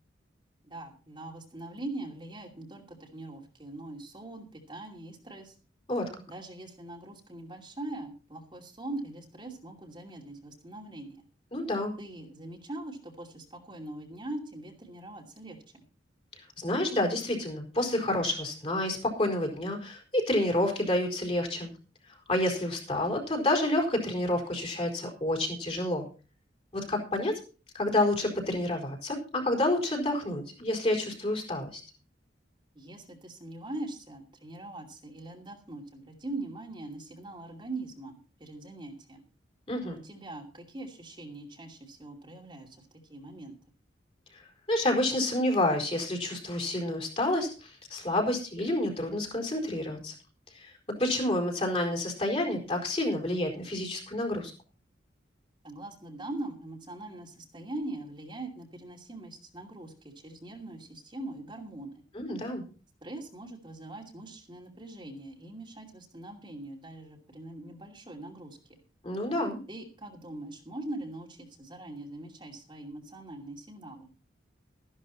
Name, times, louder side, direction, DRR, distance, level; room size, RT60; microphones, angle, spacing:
voice 1, 0.6-5.6 6.3-11.2 12.0-15.8 32.7-39.2 39.9-43.6 55.6-62.0 63.0-68.6 69.7-74.1, right 2 dB, 25° right, 0 dB, 2.6 m, -42 dB
voice 2, 11.5-11.9 16.4-21.7 22.3-26.1 26.7-27.4 27.7-31.8 39.7-40.0 44.3-44.4 44.7-50.1 50.5-50.7 51.0-54.5 62.1-62.6 69.0-69.6, left 1 dB, 30° left, 3 dB, 4.2 m, -29 dB
14.0 x 12.0 x 4.2 m, 0.35 s
head